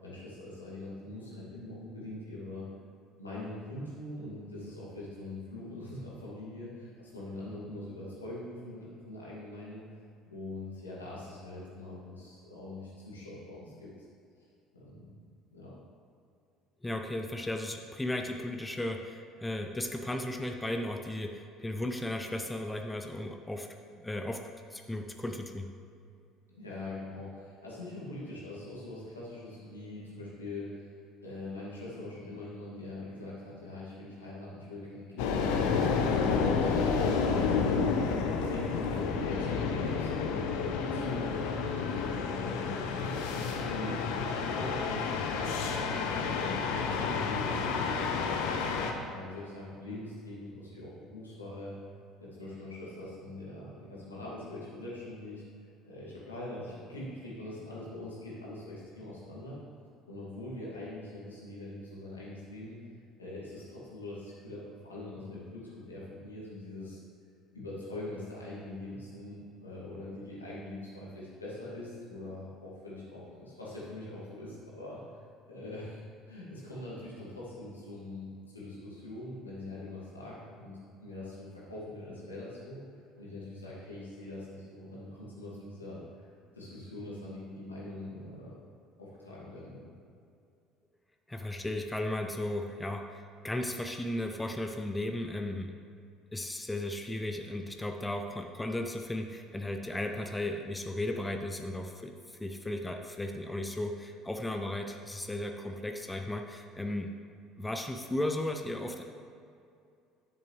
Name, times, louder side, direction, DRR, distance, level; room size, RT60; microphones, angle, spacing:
voice 1, 0.0-2.7 3.2-9.8 10.3-13.9 14.7-15.1 15.5-15.7 26.5-30.9 31.2-38.0 38.4-44.0 44.3-46.5 46.8-51.8 52.2-55.4 55.8-59.6 60.0-62.8 63.2-67.0 67.5-75.0 75.5-78.3 78.5-82.8 83.2-88.5 89.0-89.9, left 2 dB, 85° left, -7 dB, 2.1 m, -43 dB
voice 2, 16.8-24.4 24.7-25.7 91.3-95.7 96.3-102.1 102.4-107.1 107.6-109.0, left 1 dB, 10° left, 5 dB, 0.7 m, -35 dB
sound 1, 35.2-48.9, left 5 dB, 65° left, 0.7 m, -30 dB
10.0 x 7.1 x 3.2 m, 2.5 s
figure-of-eight pair, 60°, 0 cm